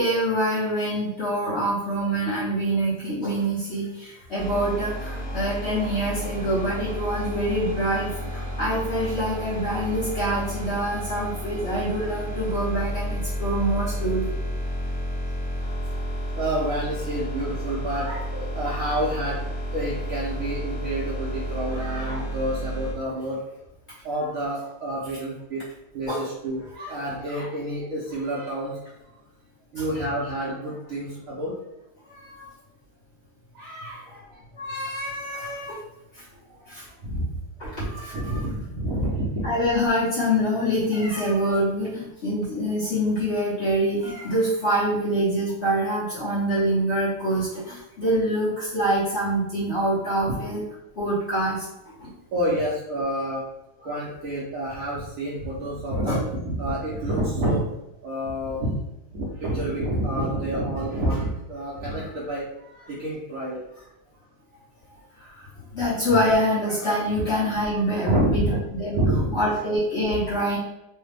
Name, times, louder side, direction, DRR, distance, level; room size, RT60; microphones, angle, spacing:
voice 1, 0.0-14.3 26.1-26.2 29.7-29.8 32.1-32.5 34.6-35.8 36.1-36.2 36.7-36.8 37.6-38.4 39.4-50.6 51.0-52.1 56.1-56.2 57.5-57.6 65.2-65.4 65.7-68.4 68.8-69.0 69.3-70.6, equal, 45° left, -9 dB, 1.0 m, -25 dB
sound 1, 4.4-22.9, equal, 10° left, 0.5 m, -31 dB
voice 2, 16.4-23.4 24.0-25.6 25.9-28.9 29.7-31.6 33.5-34.3 35.2-35.6 36.3-37.2 37.8-39.5 41.1-41.2 50.3-50.4 52.3-53.4 53.8-57.7 58.0-58.7 59.1-63.9 68.0-68.6 68.9-69.4, right 1 dB, 60° right, -6 dB, 1.0 m, -28 dB
3.3 x 2.2 x 3.3 m, 0.90 s
omnidirectional pair, 1.8 m